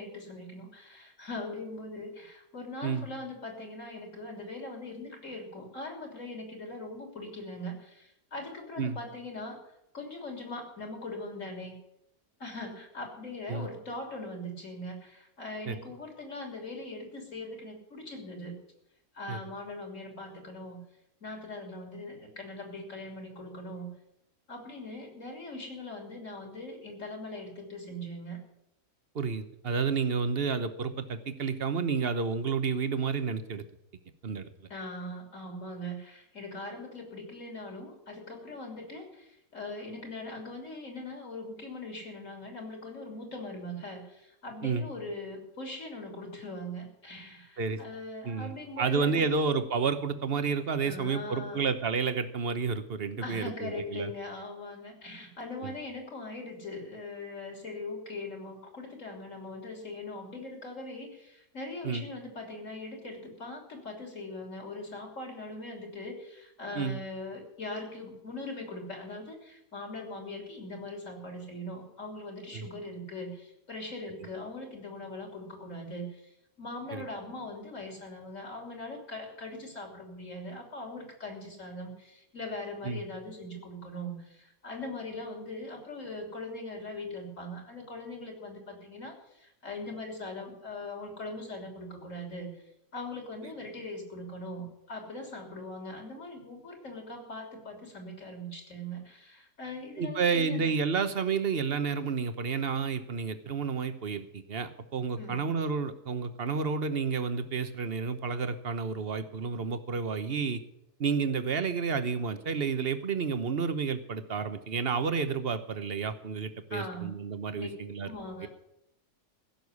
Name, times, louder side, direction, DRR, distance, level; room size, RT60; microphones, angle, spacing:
voice 1, 0.0-9.6 9.9-11.8 12.4-18.6 19.1-20.8 21.2-23.9 24.5-28.4 34.7-49.3 50.8-51.8 53.2-76.3 76.6-92.5 92.9-100.7 105.2-105.5 116.7-117.2 117.5-117.7 118.0-118.5, left 2 dB, 55° left, 2 dB, 3.6 m, -41 dB
voice 2, 29.1-33.6 34.2-34.5 44.6-44.9 47.6-47.8 48.2-54.1 55.6-55.7 61.8-62.0 66.7-67.0 72.5-72.7 76.9-77.1 82.8-83.0 100.0-110.6 111.0-118.1 118.4-118.5, right 5 dB, 45° right, 11 dB, 1.1 m, -30 dB
16.0 x 6.8 x 9.6 m, 0.81 s
omnidirectional pair, 1.6 m